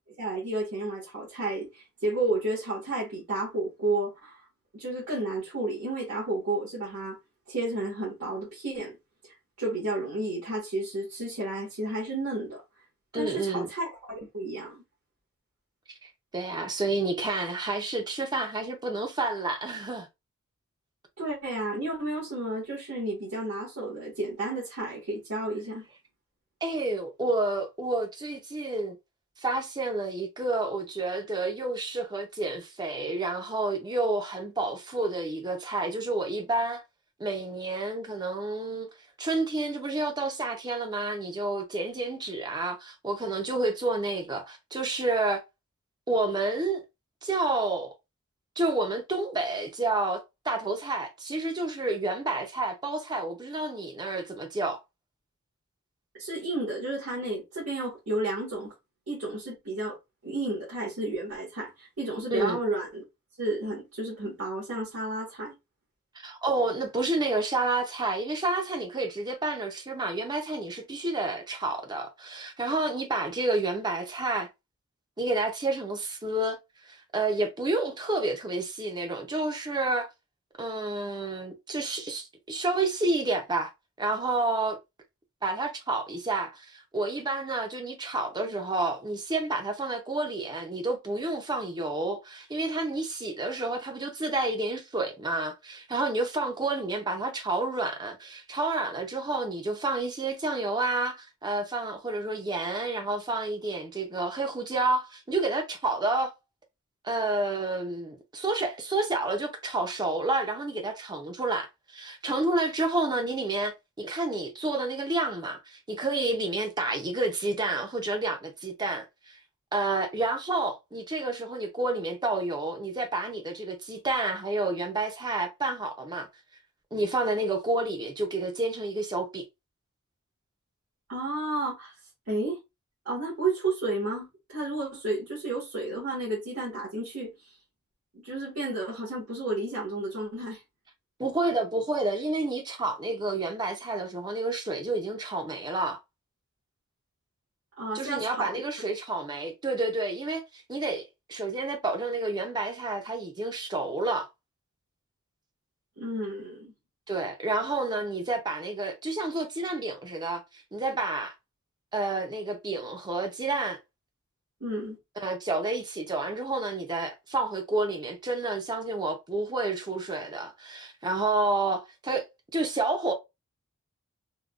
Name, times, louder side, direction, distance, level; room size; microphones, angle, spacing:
voice 1, 0.2-4.4 4.7-7.2 7.5-9.0 9.6-12.6 13.1-14.8 21.2-25.8 56.1-58.7 59.1-60.0 60.2-63.0 63.4-65.5 131.1-131.9 132.3-132.6 133.0-137.3 138.1-140.6 147.8-148.6 156.0-156.7 164.6-165.0, right 2 dB, 70° right, 1.4 m, -32 dB
voice 2, 13.1-13.7 16.0-20.1 26.6-29.0 29.4-36.8 37.2-38.9 39.2-45.4 46.1-46.8 47.2-47.9 48.6-54.8 62.3-62.6 66.1-74.5 75.2-76.6 76.9-80.1 80.6-83.7 84.0-84.8 85.4-106.3 107.0-119.4 119.7-126.3 126.9-129.5 141.2-146.0 147.9-154.3 157.1-161.3 161.9-163.8 165.2-172.3 172.5-173.1, right 2 dB, 20° right, 0.6 m, -30 dB
3.6 x 2.2 x 2.4 m
head